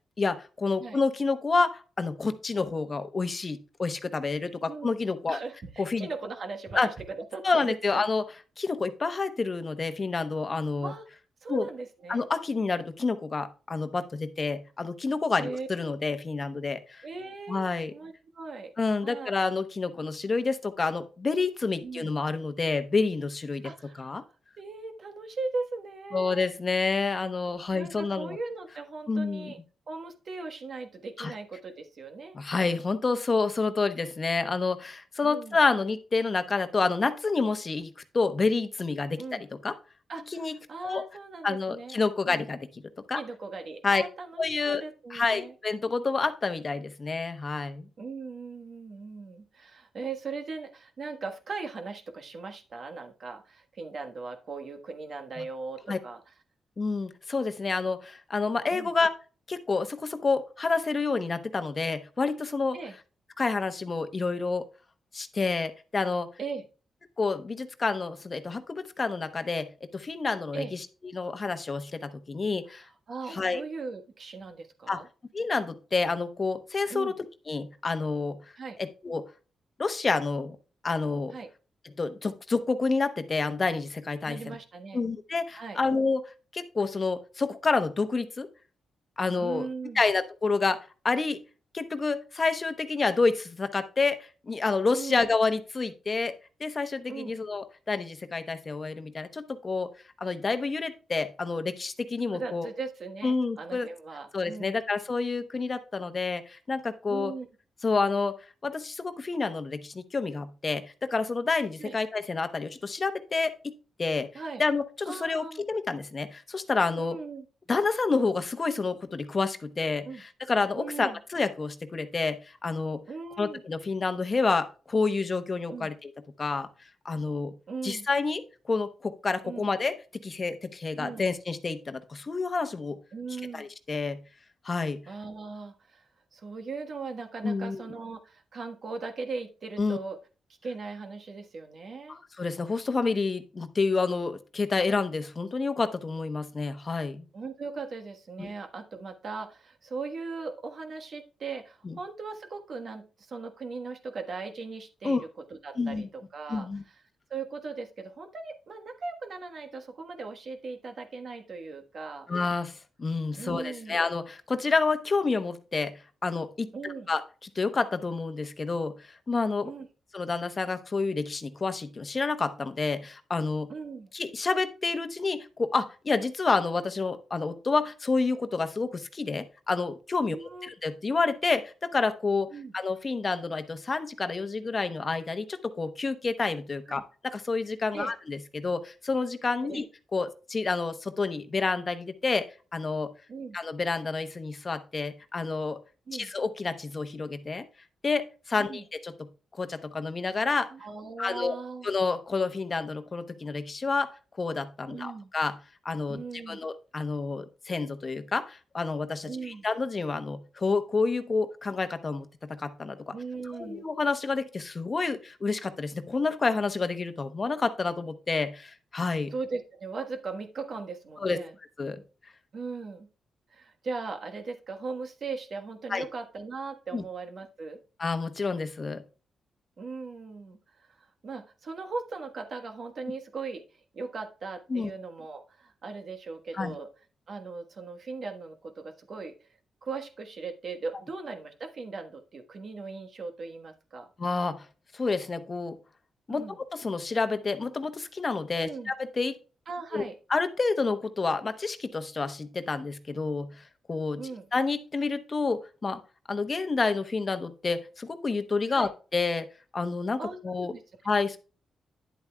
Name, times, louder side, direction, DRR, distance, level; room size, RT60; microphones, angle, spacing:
voice 1, 0.2-5.4 5.8-6.1 6.7-6.9 7.4-8.2 8.6-10.9 11.5-11.7 12.1-17.0 17.5-17.9 18.8-23.7 24.0-24.2 26.1-28.4 29.1-29.5 31.2-31.3 32.3-39.7 40.3-40.5 40.8-41.1 41.4-42.8 43.1-43.2 43.8-44.0 44.4-44.8 45.1-47.9 55.9-56.0 56.8-59.1 59.5-62.8 63.4-64.6 65.1-66.3 67.2-70.9 71.1-72.9 73.3-73.6 74.9-75.0 75.3-77.1 77.5-78.4 78.8-79.3 79.8-80.6 80.8-81.3 82.0-84.4 84.9-88.5 89.2-89.7 89.9-91.4 91.7-99.9 100.2-102.7 103.2-103.9 104.3-107.3 107.8-114.3 114.6-117.2 117.7-123.0 123.4-126.1 126.4-126.7 127.0-127.6 127.8-133.0 133.5-134.2 134.6-135.0 137.4-137.8 139.8-140.0 142.1-147.2 148.4-148.5 151.9-152.0 155.0-155.2 155.8-156.1 156.5-156.8 162.3-169.7 170.1-173.7 174.1-180.4 180.6-189.8 190.1-192.5 192.7-193.1 193.5-195.8 196.1-197.7 198.0-199.1 199.6-200.7 201.2-201.5 201.8-205.6 205.8-206.2 206.5-213.1 213.5-219.3 221.2-221.4 221.8-222.0 225.9-226.0 226.9-227.0 228.0-229.0 234.7-234.9 236.5-236.7 244.2-244.6 244.9-245.8 246.3-246.4 246.7-249.3 249.9-250.0 250.3-254.2 254.5-256.0 256.3-259.4 259.7-260.7 261.0-261.4, left 4 dB, 40° left, 9 dB, 0.9 m, -29 dB
voice 2, 5.3-6.8 7.3-8.0 10.8-11.1 11.4-12.3 15.4-15.7 17.0-18.7 19.0-19.4 21.8-22.1 23.6-24.2 24.6-26.5 27.7-29.6 29.9-32.4 35.2-35.6 39.2-39.4 40.1-42.0 42.2-42.4 43.1-45.5 48.0-56.2 58.7-58.9 62.7-62.9 66.4-66.6 70.5-70.7 73.1-75.1 76.9-77.2 78.6-78.8 81.3-81.5 84.2-85.0 85.5-85.8 89.4-90.0 94.9-95.2 97.1-97.4 102.3-104.8 107.1-107.5 111.8-111.9 114.3-114.6 115.0-115.6 117.0-117.4 120.0-120.2 120.7-121.2 123.1-123.6 125.7-125.9 127.7-128.1 129.4-129.7 131.0-131.2 133.1-133.7 135.1-136.0 136.3-140.2 140.6-142.2 147.3-157.0 157.3-162.3 163.4-164.0 166.7-167.1 169.6-169.9 173.7-174.1 180.3-180.7 182.5-182.7 186.9-187.0 187.9-188.1 189.7-189.8 193.3-193.6 196.1-196.3 198.7-198.8 200.7-201.9 204.9-205.3 206.1-206.6 209.2-209.6 213.1-213.8 219.3-221.5 222.5-223.1 223.5-227.8 229.8-236.9 237.3-239.5 239.8-244.1 246.3-246.6 248.6-248.9 249.7-250.2 254.2-254.5 258.7-258.9 260.2-260.8, right 4 dB, 60° right, 5 dB, 1.3 m, -39 dB
10.5 x 8.1 x 2.3 m, 0.35 s
cardioid pair, 75°, 0 cm